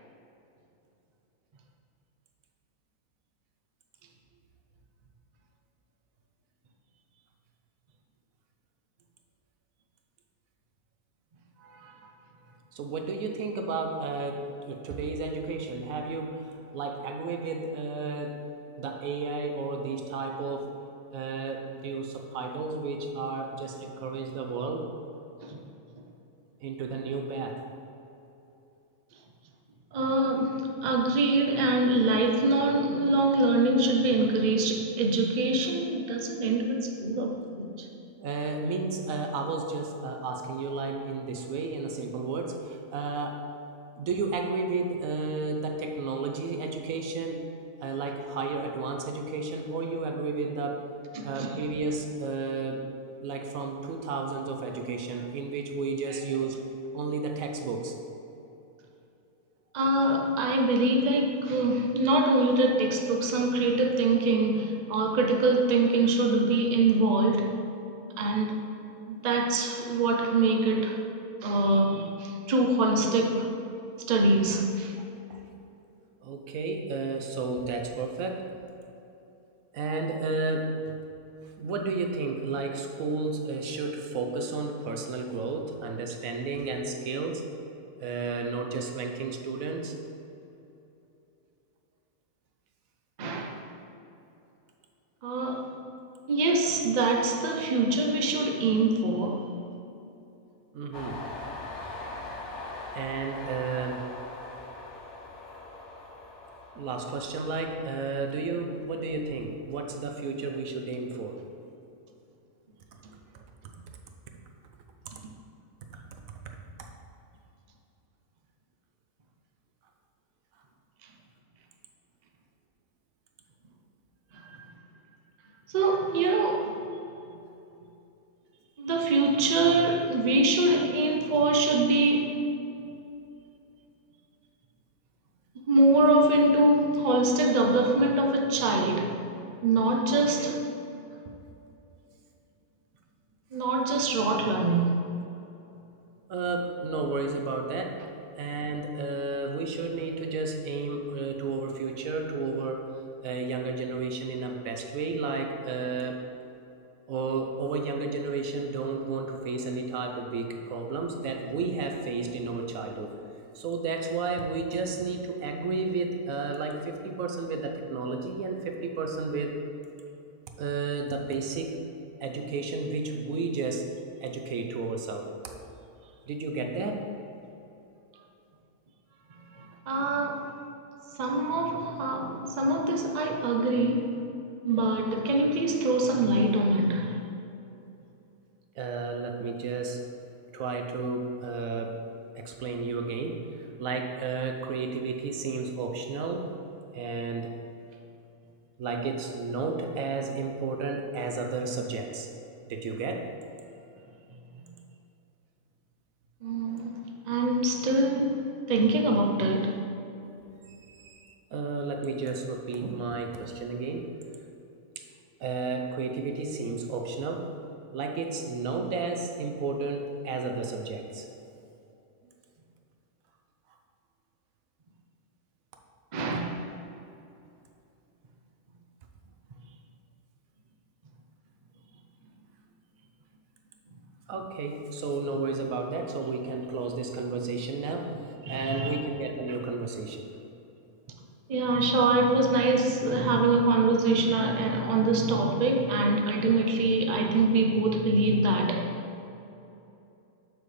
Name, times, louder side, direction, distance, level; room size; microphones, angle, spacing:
voice 1, 12.7-18.4 18.8-20.7 21.1-24.9 26.6-27.6 38.2-43.4 44.0-47.4 47.8-50.8 51.2-52.9 53.2-58.0 75.3-75.5 76.2-78.5 79.7-80.9 81.6-87.4 88.0-90.0 100.7-101.3 102.9-104.1 106.8-111.4 116.4-116.9 140.1-140.6 146.3-148.0 148.4-152.8 153.2-156.2 157.1-163.1 163.5-169.6 170.6-171.7 172.2-173.9 174.2-175.6 176.3-177.1 188.8-190.0 190.5-192.0 192.3-196.6 196.9-197.5 198.8-202.3 202.7-203.3 210.7-214.1 215.0-215.1 215.4-217.5 217.9-221.3 234.3-238.2 238.5-240.2, right 4 dB, 70° right, 1.0 m, -32 dB
voice 2, 29.9-37.9 51.1-51.5 56.1-56.2 59.7-67.5 68.2-68.6 69.1-71.0 71.4-73.5 74.1-75.0 93.2-93.7 95.2-95.7 96.3-99.5 124.3-124.7 125.7-126.8 128.8-132.4 135.6-139.2 139.6-140.6 143.5-144.9 179.5-180.5 181.2-184.2 184.6-187.2 206.4-208.4 208.7-209.8 226.1-226.6 238.5-239.0 241.5-248.9, right 2 dB, 90° right, 0.3 m, -24 dB
Train, 100.9-108.3 108.7-109.5, left 2 dB, 55° left, 1.1 m, -41 dB
7.1 x 6.1 x 3.2 m
omnidirectional pair, 1.6 m